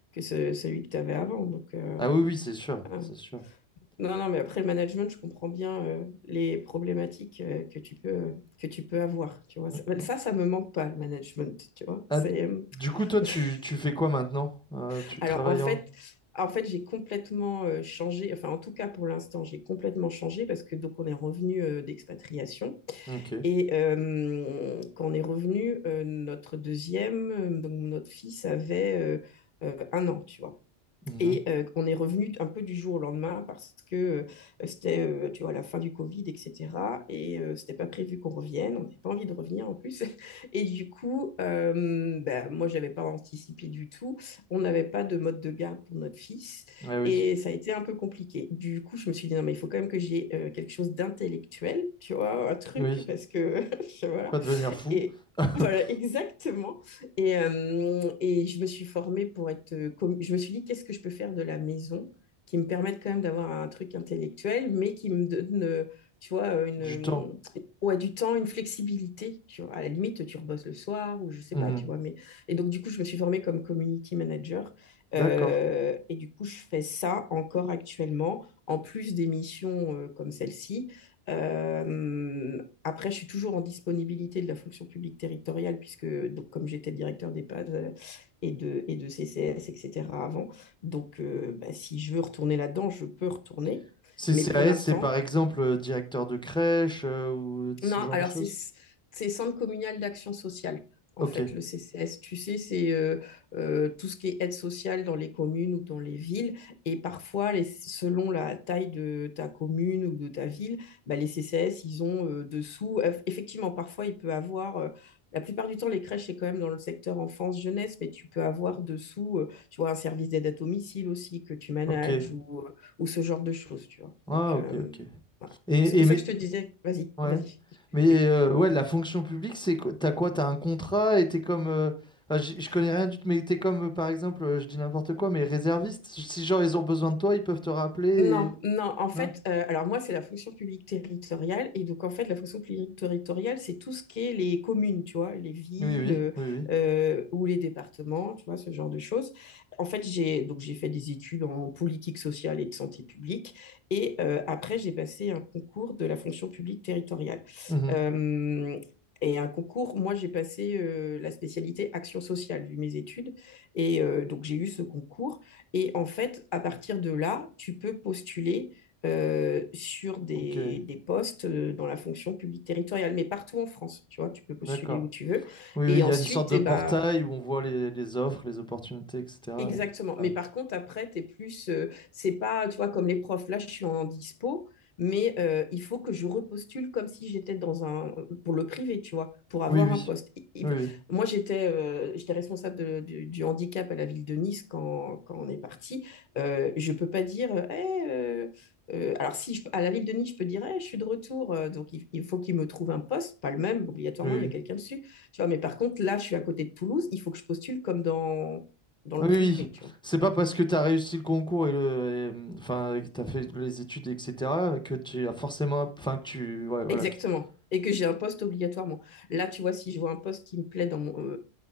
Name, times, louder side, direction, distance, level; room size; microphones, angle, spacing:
voice 1, 0.1-2.1 2.9-3.1 3.4-3.6 4.0-12.6 13.2-13.5 14.9-29.3 29.6-30.6 31.2-55.1 55.5-62.1 62.5-65.9 66.2-93.8 94.3-95.1 97.8-100.8 101.2-125.0 125.4-125.5 125.8-127.5 138.2-158.9 159.2-168.7 169.0-177.0 179.6-184.7 185.0-190.2 190.5-208.6 209.0-209.7 216.9-221.4, left 6 dB, 55° left, 0.7 m, -31 dB
voice 2, 2.0-3.4 9.7-9.8 12.1-12.3 12.8-15.8 23.1-23.4 31.1-31.4 46.8-47.1 52.8-53.0 54.3-55.0 55.4-55.7 66.8-67.2 71.5-71.8 75.1-75.5 94.2-98.4 101.2-101.5 122.0-122.2 124.3-125.1 125.7-126.2 127.2-127.4 127.9-131.9 132.3-138.5 139.1-139.3 145.8-146.7 157.7-158.0 170.5-170.7 174.7-175.0 175.8-179.8 180.2-180.3 189.7-190.0 190.6-190.9 204.2-204.5 209.2-209.7 210.0-217.1, left 1 dB, 5° left, 0.5 m, -27 dB
11.5 x 5.2 x 2.4 m
omnidirectional pair, 1.2 m